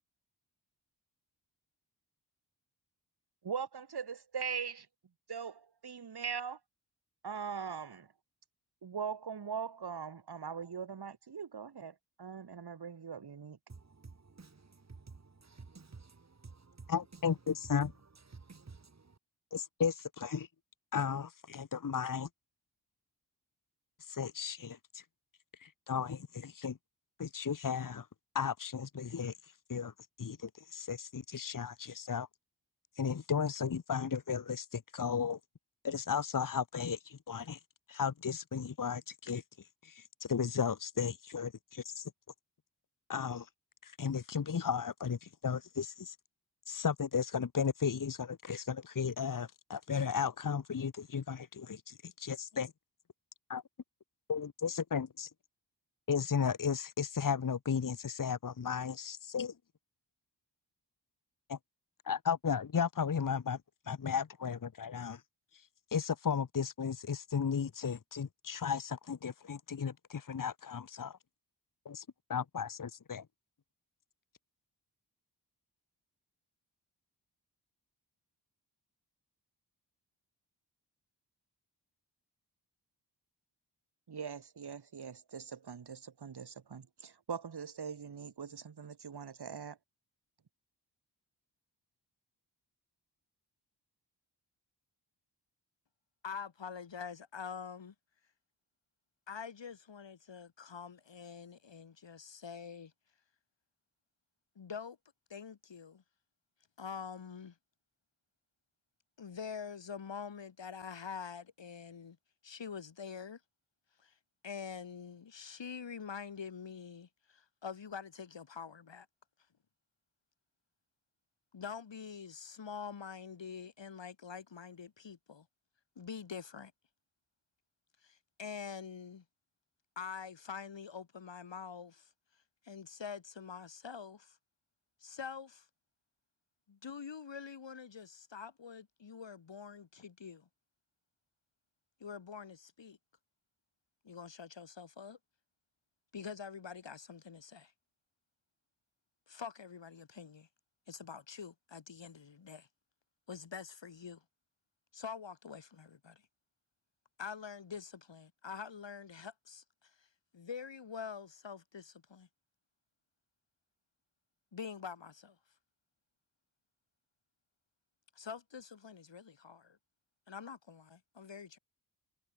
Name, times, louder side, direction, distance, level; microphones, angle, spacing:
voice 1, 3.4-4.9 5.3-6.6 7.2-8.1 8.8-13.6 84.1-89.8, right 6 dB, 60° right, 1.9 m, -41 dB
Drum kit, 13.7-19.2, right 4 dB, 40° right, 2.3 m, -53 dB
voice 2, 16.9-17.9 19.5-20.5 20.9-22.3 24.1-25.0 25.6-26.8 27.2-28.1 28.3-29.3 29.7-29.9 30.2-32.3 33.0-35.4 35.8-37.6 37.9-39.4 39.8-42.1 43.1-43.5 43.8-46.2 46.7-52.7 53.5-53.6 54.3-55.3 56.1-59.5 61.5-61.6 62.0-63.6 63.9-65.2 65.9-71.2 71.8-72.0 72.3-73.2, left 7 dB, 45° left, 1.2 m, -35 dB
voice 3, 96.2-97.9 99.3-102.9 104.6-105.0 105.3-106.0 106.8-107.5 109.2-112.2 112.4-113.4 114.0-114.1 114.4-119.1 121.5-125.5 126.0-126.7 128.0-129.2 130.0-132.1 132.6-134.4 135.0-135.7 136.7-140.5 142.0-143.0 144.0-145.2 146.1-147.7 149.3-150.5 150.9-152.7 153.3-154.2 154.9-156.2 157.2-159.6 160.3-162.3 164.5-165.4 168.2-169.8 170.3-171.6, left 6 dB, 75° left, 3.8 m, -45 dB
wide cardioid pair, 80°, 44 cm